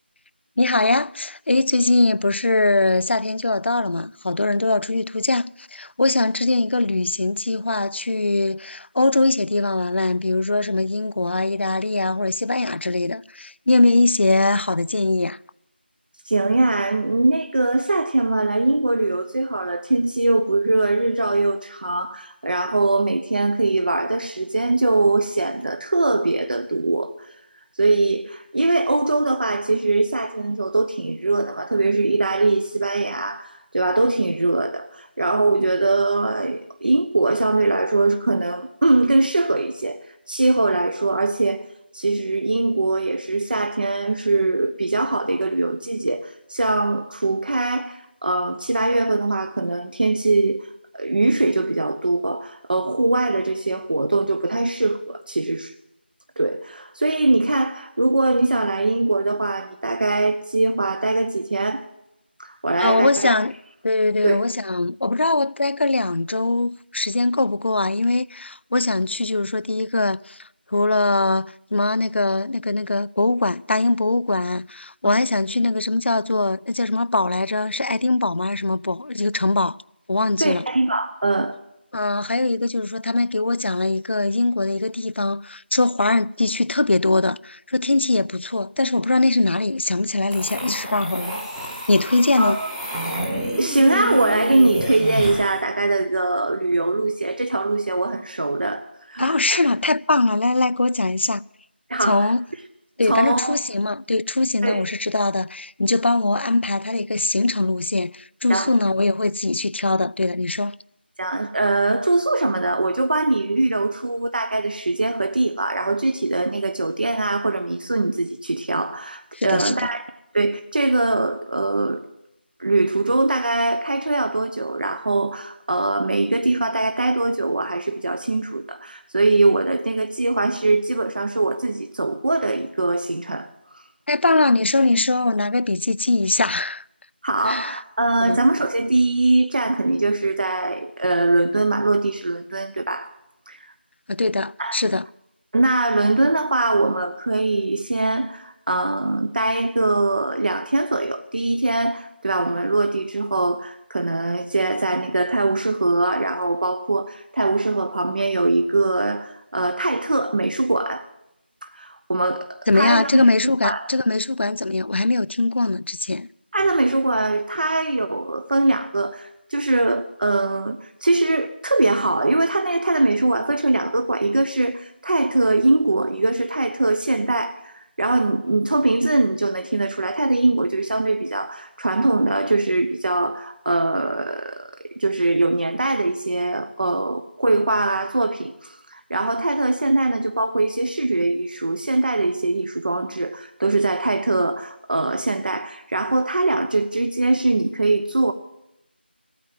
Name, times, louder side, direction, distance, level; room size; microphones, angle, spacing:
voice 1, 0.6-15.4 62.8-63.5 63.8-70.4 70.7-79.8 80.1-80.6 81.9-91.4 91.9-92.6 99.2-101.4 102.0-102.4 103.0-110.7 119.3-119.9 134.1-136.8 137.5-137.8 138.2-138.4 144.1-145.1 162.7-166.3, left 2 dB, 80° left, 0.4 m, -21 dB
voice 2, 16.2-27.3 27.8-40.0 40.3-41.6 41.9-50.7 50.9-55.7 56.4-61.9 62.4-63.3 64.2-64.4 75.0-75.1 80.4-81.5 92.4-92.7 93.6-99.6 101.9-102.3 103.1-103.6 104.6-104.8 108.5-108.7 111.2-120.0 120.3-122.0 122.6-133.5 133.7-133.8 137.2-143.1 143.5-143.6 144.6-144.8 145.5-161.1 161.6-163.3 163.6-163.9 166.5-198.3, right 2 dB, 50° right, 0.9 m, -21 dB
sound 1, 90.3-95.6, right 1 dB, 5° right, 0.9 m, -29 dB
15.5 x 9.2 x 7.5 m
figure-of-eight pair, 175°, 6 cm